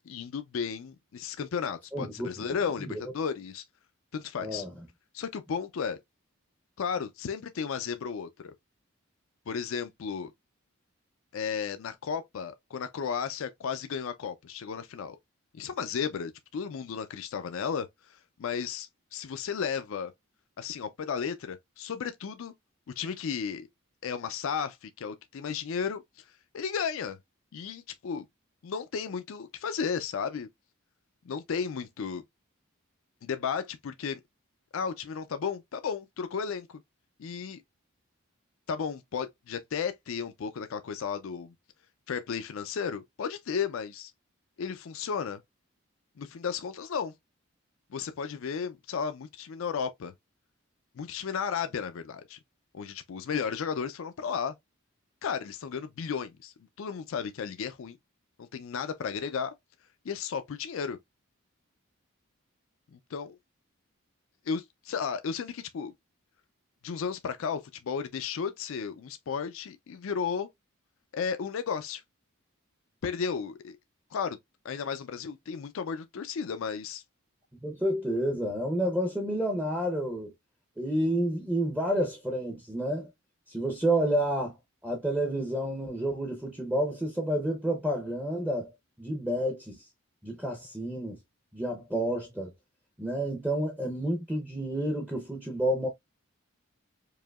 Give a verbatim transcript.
indo bem nesses campeonatos. Pode ser Brasileirão, Libertadores, tanto faz. É. Só que o ponto é, claro, sempre tem uma zebra ou outra. Por exemplo, é, na Copa, quando a Croácia quase ganhou a Copa, chegou na final. Isso é uma zebra, tipo, todo mundo não acreditava nela, mas se você leva, assim, ao pé da letra, sobretudo, o time que é uma S A F, que é o que tem mais dinheiro, ele ganha. E, tipo, não tem muito o que fazer, sabe? Não tem muito debate, porque, ah, o time não tá bom? Tá bom, trocou o elenco. E, tá bom, pode até ter um pouco daquela coisa lá do fair play financeiro? Pode ter, mas ele funciona? No fim das contas, não. Você pode ver, sei lá, muito time na Europa. Muito time na Arábia, na verdade. Onde, tipo, os melhores jogadores foram pra lá. Cara, eles estão ganhando bilhões. Todo mundo sabe que a liga é ruim, não tem nada pra agregar, e é só por dinheiro. Então, eu, sei lá, eu sinto que, tipo, de uns anos pra cá, o futebol ele deixou de ser um esporte e virou é, um negócio. Perdeu. Claro, ainda mais no Brasil, tem muito amor da torcida, mas... Com certeza, é um negócio milionário e em várias frentes, né? Se você olhar a televisão num jogo de futebol, você só vai ver propaganda de bets, de cassinos, de apostas, né? Então, é muito dinheiro que o futebol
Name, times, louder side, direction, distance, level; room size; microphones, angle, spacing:
voice 1, 0.0-3.6 4.1-4.6 5.1-6.0 6.8-8.5 9.5-10.3 11.3-15.2 15.5-20.1 20.6-22.5 23.0-23.7 24.0-26.2 26.5-27.2 27.5-28.2 28.6-30.5 31.3-32.2 33.2-34.2 34.7-36.8 37.2-37.6 38.7-41.5 42.1-44.1 44.6-45.4 46.2-47.1 47.9-50.1 51.0-52.4 52.7-54.5 55.2-58.0 58.4-59.5 60.0-61.0 62.9-63.4 64.5-65.9 66.8-70.5 71.1-72.0 73.0-73.8 74.1-74.4 74.6-77.0, left 6 dB, 70° left, 0.4 m, -34 dB
voice 2, 1.9-2.4 4.4-4.7 77.5-80.3 80.8-83.1 83.5-84.6 84.8-88.7 89.0-89.8 90.2-91.2 91.5-92.5 93.0-95.9, right 1 dB, 10° right, 0.6 m, -29 dB
4.8 x 2.6 x 2.2 m
head